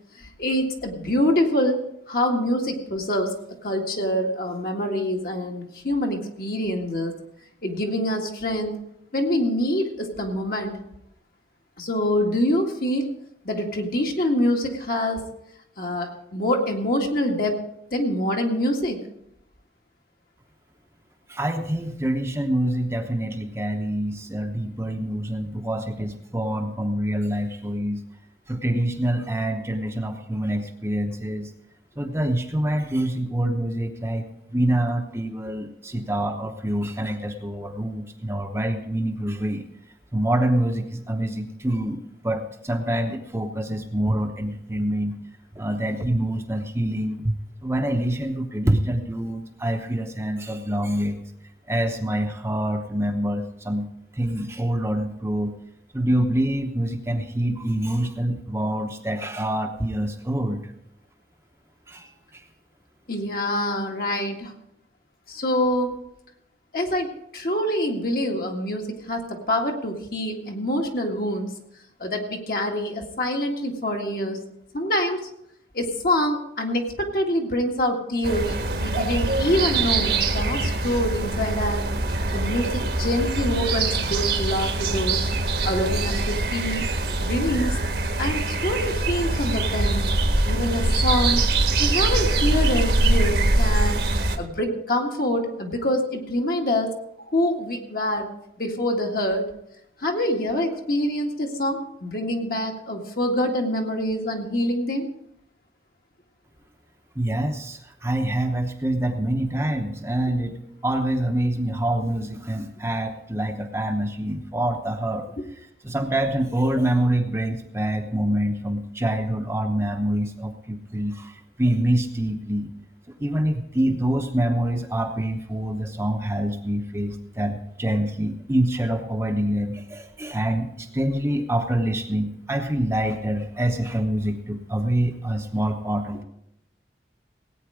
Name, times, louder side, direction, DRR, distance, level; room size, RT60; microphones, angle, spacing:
voice 1, 0.2-1.8 2.1-3.3 3.6-7.1 7.6-8.8 9.1-10.8 11.8-13.1 13.4-15.2 15.8-17.6 17.9-19.0 63.1-64.5 65.3-66.0 66.7-67.1 67.3-71.5 72.0-74.4 74.7-75.3 75.7-81.9 82.3-85.3 85.6-86.9 87.2-87.8 88.2-90.1 90.5-91.4 91.8-94.1 94.4-96.9 97.3-98.3 98.6-99.5 100.0-105.1, left 1 dB, 55° left, 1 dB, 2.0 m, -25 dB
voice 2, 21.3-28.0 28.5-31.5 32.0-34.2 34.5-39.6 40.1-42.0 42.2-45.2 45.6-47.3 47.6-51.3 51.7-53.9 54.2-55.5 55.9-60.6 61.9-62.1 62.3-62.4 107.2-110.6 110.8-115.3 115.8-121.3 121.6-122.7 123.2-136.2, right 1 dB, 15° right, 4 dB, 0.9 m, -26 dB
danish garden, 78.2-94.4, right 2 dB, 65° right, 1.4 m, -23 dB
17.5 x 9.1 x 4.9 m, 0.78 s
head